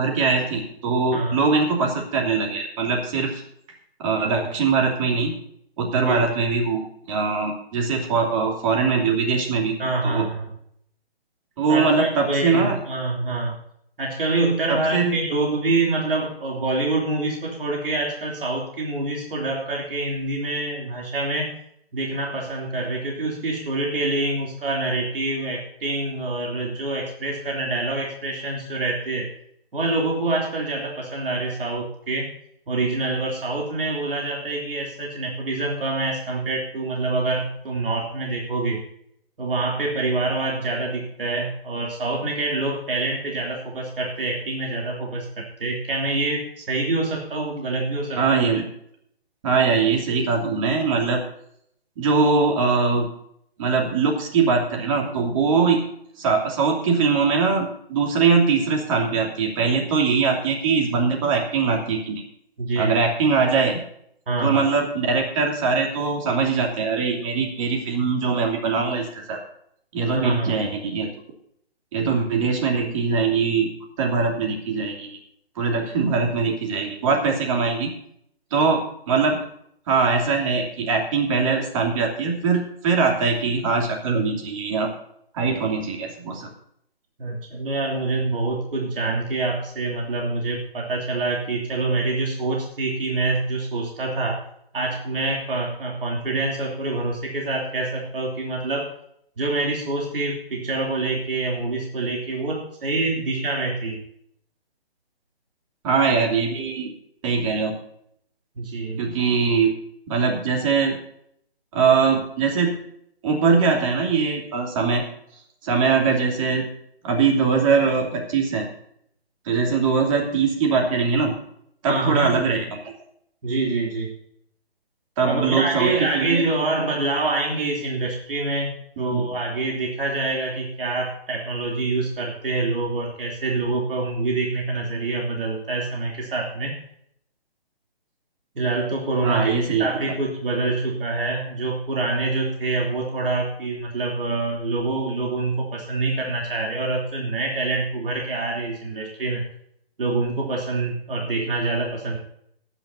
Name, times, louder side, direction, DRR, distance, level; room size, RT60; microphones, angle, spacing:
voice 1, 0.0-3.4 4.0-5.3 5.8-9.8 10.0-10.2 11.6-12.8 14.7-15.1 48.2-48.6 49.4-51.2 52.0-53.1 53.6-55.8 56.2-62.2 62.8-63.8 64.4-69.4 69.9-71.1 71.9-73.7 74.0-75.2 75.6-77.9 78.5-79.4 79.9-84.9 85.3-86.5 105.8-106.9 107.2-107.7 109.0-109.7 110.1-111.0 111.7-112.7 113.2-115.0 115.6-116.7 117.0-118.7 119.4-121.3 121.8-122.8 125.2-126.5 129.0-129.3 139.2-139.9, right 5 dB, 30° right, 1 dB, 2.9 m, -22 dB
voice 2, 5.9-6.3 9.8-10.5 11.7-13.5 14.0-21.5 21.9-29.3 29.7-32.3 32.7-38.8 39.4-48.4 62.6-63.0 64.3-64.7 70.1-70.5 87.2-94.4 94.7-98.9 99.4-104.0 108.6-109.0 121.9-122.3 123.4-124.1 125.2-128.7 129.0-136.7 138.5-139.5 139.8-149.5 150.0-152.2, right 2 dB, 65° right, -1 dB, 3.1 m, -26 dB
22.5 x 10.0 x 2.8 m, 0.71 s
figure-of-eight pair, 145°, 31 cm